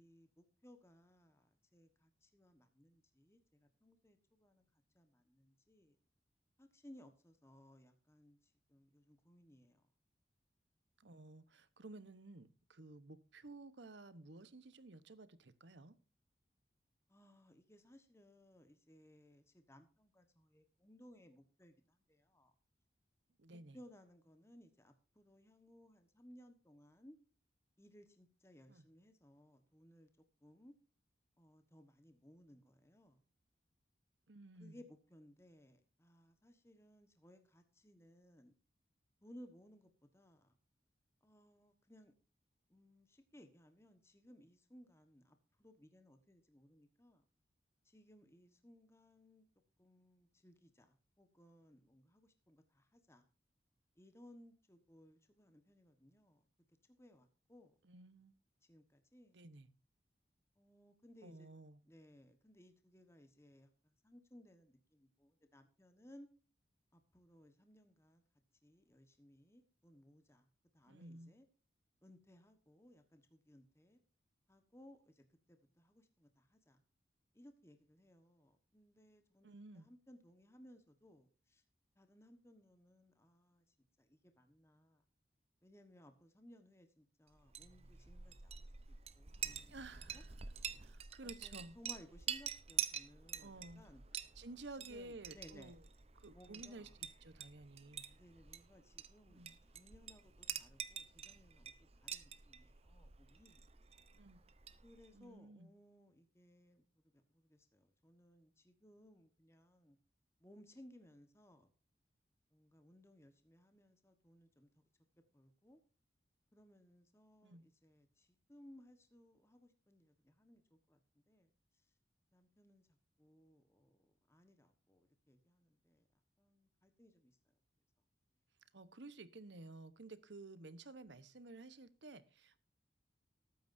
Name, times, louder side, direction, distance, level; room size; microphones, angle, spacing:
voice 1, 0.0-6.0 6.6-9.9 17.1-22.5 23.5-27.2 27.8-30.1 30.4-30.7 31.4-33.2 34.6-38.5 39.2-40.6 41.2-42.1 42.7-47.2 47.8-49.4 49.8-53.3 53.9-56.5 57.0-57.7 58.7-59.4 60.6-61.5 61.8-66.3 66.9-68.2 68.6-70.5 70.7-71.5 72.0-74.0 74.5-76.8 77.3-81.6 81.9-85.0 85.6-89.7 90.1-90.2 91.2-94.0 94.7-95.8 96.3-97.0 98.1-101.7 102.0-103.6 104.8-110.0 110.4-111.7 112.5-114.8 115.3-115.8 116.5-121.9 122.3-122.9 123.2-126.1 126.4-127.6, equal, 15° left, 1.3 m, -63 dB
voice 2, 11.0-15.9 23.4-23.8 28.7-28.8 34.3-34.8 57.8-58.3 59.3-59.7 61.2-61.8 70.9-71.3 79.4-79.9 89.7-90.3 90.8-91.7 93.4-93.8 94.4-95.8 96.2-98.1 99.3-99.5 104.1-104.4 105.1-105.7 117.4-117.6 128.7-132.6, right 2 dB, 80° right, 1.1 m, -54 dB
Chink clink, 87.4-105.2, right 9 dB, 35° right, 0.7 m, -47 dB
18.5 x 9.3 x 2.7 m
head